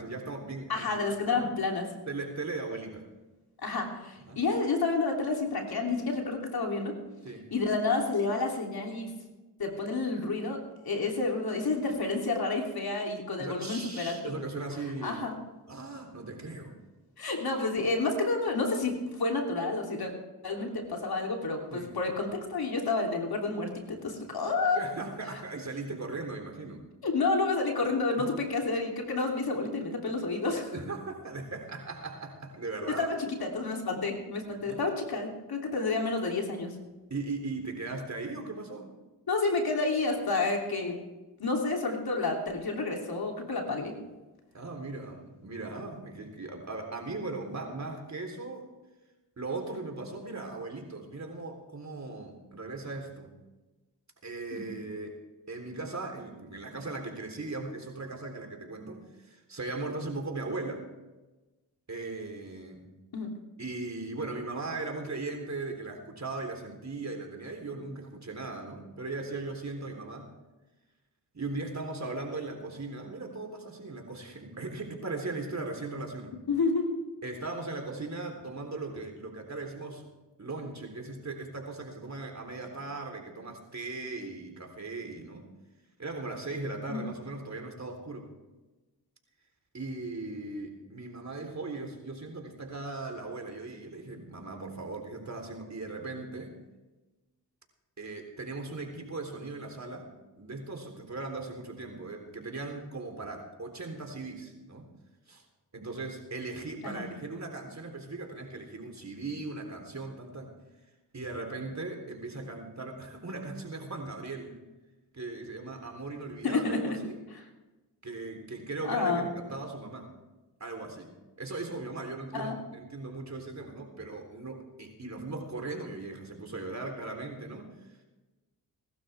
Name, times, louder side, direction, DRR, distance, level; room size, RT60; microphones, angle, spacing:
voice 1, 0.0-1.4 2.1-3.1 4.3-4.4 7.2-7.5 13.4-15.3 15.7-16.8 21.7-21.9 24.7-26.8 28.2-28.4 30.7-33.1 34.7-34.8 37.1-38.9 44.5-48.7 49.4-53.3 54.2-55.2 55.5-60.8 61.9-62.9 63.6-70.3 71.3-76.4 77.2-80.0 80.4-85.5 86.0-88.3 89.7-96.6 98.0-100.1 100.4-104.9 105.3-105.4 105.7-110.5 111.1-114.6 115.1-117.2 118.0-120.1 120.6-121.1 121.4-127.7, right 3 dB, 40° right, 3 dB, 3.6 m, -38 dB
voice 2, 0.7-1.9 3.6-7.0 7.5-9.1 9.6-14.4 15.0-15.3 17.2-20.1 20.4-24.8 27.0-30.7 32.9-36.7 39.3-41.0 41.4-43.9 54.5-54.7 63.1-63.3 76.5-77.0 86.9-87.0 106.8-107.0 116.4-117.0 117.3-117.4 118.8-119.3 122.4-122.6, left 3 dB, 60° left, 1 dB, 3.1 m, -30 dB
21.0 x 12.0 x 3.5 m, 1.1 s
cardioid pair, 45°, 41 cm